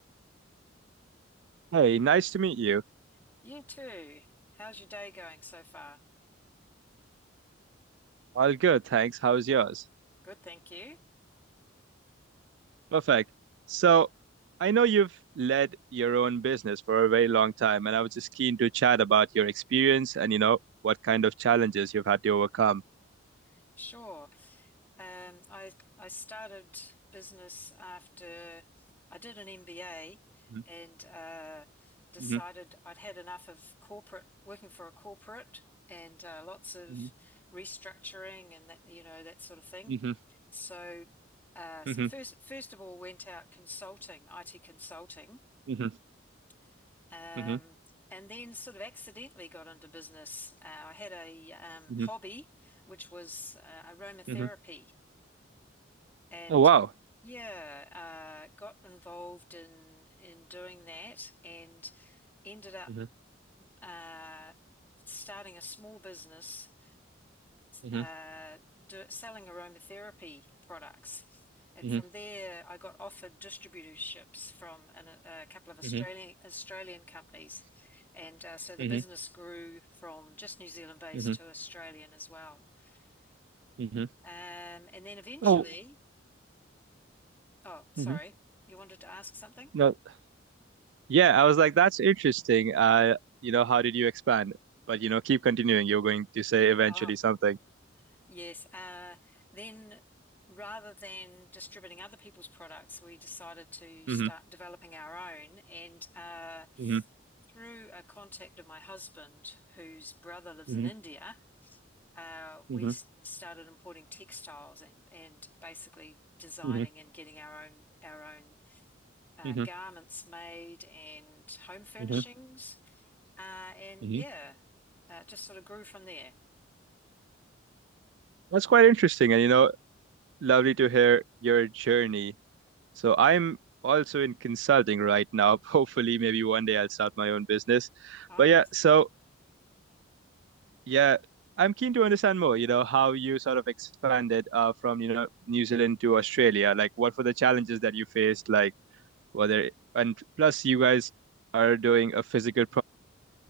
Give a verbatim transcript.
Hey, nice to meet you. You too. How's your day going so far? All good, thanks. How's yours? Good, thank you. Perfect. So, I know you've led your own business for a very long time, and I was just keen to chat about your experience and, you know, what kind of challenges you've had to overcome. Sure. Um, I I started business after I did an M B A and uh, Mm-hmm. decided I'd had enough of corporate working for a corporate and uh, lots of restructuring and that you know that sort of thing. Hmm. So, uh, so Hmm. first first of all went out consulting, I T consulting, Hmm. Hmm. um, and then sort of accidentally got into business. Uh, I had a um, Hmm. hobby, which was uh, Hmm. aromatherapy, Oh, and wow. yeah, uh, got involved in in doing that, and ended up Hmm. uh, starting a small business Hmm. uh, do, selling aromatherapy products. And Hmm. from there, I got offered distributorships from an, a couple of Hmm. Australian Australian companies, and uh, so the Hmm. business grew from just New Zealand based Hmm. to Australian as well. Hmm. Um, and then Oh, eventually, oh, hmm sorry, you wanted to ask something? no, yeah, I was like, that's interesting. Uh, you know, how did you expand? But, you know, keep continuing. You're going to say Oh, eventually something. yes. Uh, then, rather than distributing other people's products, we decided to Hmm. start developing our own. And uh, Hmm. through a contact of my husband, whose brother lives in Hmm. India, uh, we Hmm. started importing textiles and, and basically Hmm. designing and getting our own our own uh, Hmm. garments made and home Hmm. furnishings. Uh, and Hmm. yeah, uh, it just sort of grew from there. That's quite interesting, and you know, lovely to hear your journey. So I'm also in consulting right now. Hopefully, maybe one day I'll start my own business. Oh, But yeah, yes. so yeah, I'm keen to understand more, you know, how you sort of expanded uh, from, you know, New Zealand to Australia. Like, what were the challenges that you faced? Like, whether, and plus, you guys are doing a physical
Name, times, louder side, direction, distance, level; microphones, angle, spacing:
voice 1, 1.7-2.8 8.4-9.8 12.9-13.2 13.7-14.1 14.6-15.1 15.4-20.6 20.8-22.8 32.2-32.4 36.9-37.1 39.9-40.1 41.9-42.1 45.7-45.9 47.4-47.6 51.9-52.1 54.3-54.5 56.5-56.9 67.8-68.0 71.8-72.0 75.8-76.0 78.8-79.0 81.1-81.4 83.8-84.1 85.4-85.6 88.0-88.2 89.7-89.9 91.1-94.5 94.9-97.6 104.1-104.3 106.8-107.0 110.7-110.9 112.7-112.9 116.6-116.9 119.4-119.7 122.1-122.2 124.0-124.2 128.5-129.8 130.4-132.3 133.0-133.6 133.8-139.1 140.9-141.2 141.6-148.7 149.3-151.1 151.5-152.8, right 8 dB, 70° right, 0.3 m, -25 dB
voice 2, 3.4-4.3 4.5-6.0 10.2-11.0 23.5-24.7 25.0-39.9 40.5-41.1 41.5-45.4 47.1-47.8 48.1-54.9 56.3-56.7 57.2-63.0 63.8-64.5 65.1-66.9 67.7-71.4 71.7-83.0 84.2-85.9 87.6-88.3 88.7-89.7 96.9-97.1 98.3-100.0 100.5-107.1 107.5-111.8 112.1-118.8 119.4-123.0 123.4-124.6 125.1-126.3 138.3-138.6, left 2 dB, 10° left, 2.9 m, -47 dB
head